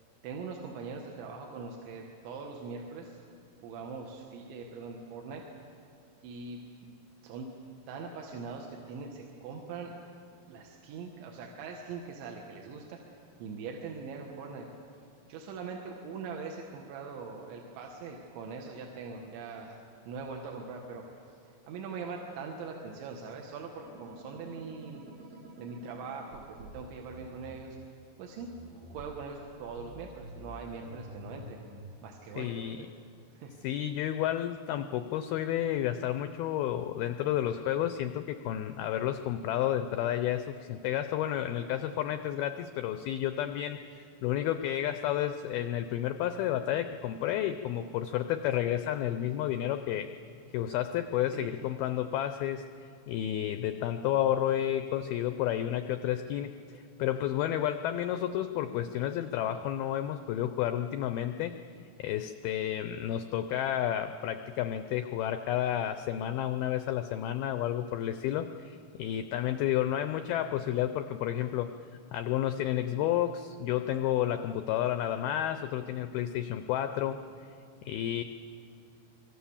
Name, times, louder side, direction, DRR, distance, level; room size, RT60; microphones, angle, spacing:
voice 1, 0.2-3.2 3.6-5.4 6.2-6.9 7.2-7.5 7.9-10.0 10.5-13.0 13.4-14.7 15.3-19.8 20.1-21.4 21.7-25.0 25.6-27.8 28.2-31.6 32.0-32.5 32.8-32.9 33.3-33.5 51.3-51.5, right 4 dB, 80° right, 1 dB, 3.8 m, -42 dB
sound 1, 23.8-27.6 28.4-32.0, right 1 dB, 55° right, 3.4 m, -49 dB
voice 2, 32.4-32.8 33.6-50.1 50.5-52.7 53.1-61.5 62.0-71.7 72.1-77.2 77.9-78.2, left 11 dB, 85° left, 9 dB, 2.2 m, -31 dB
25.0 x 24.0 x 7.2 m, 2.4 s
omnidirectional pair, 5.2 m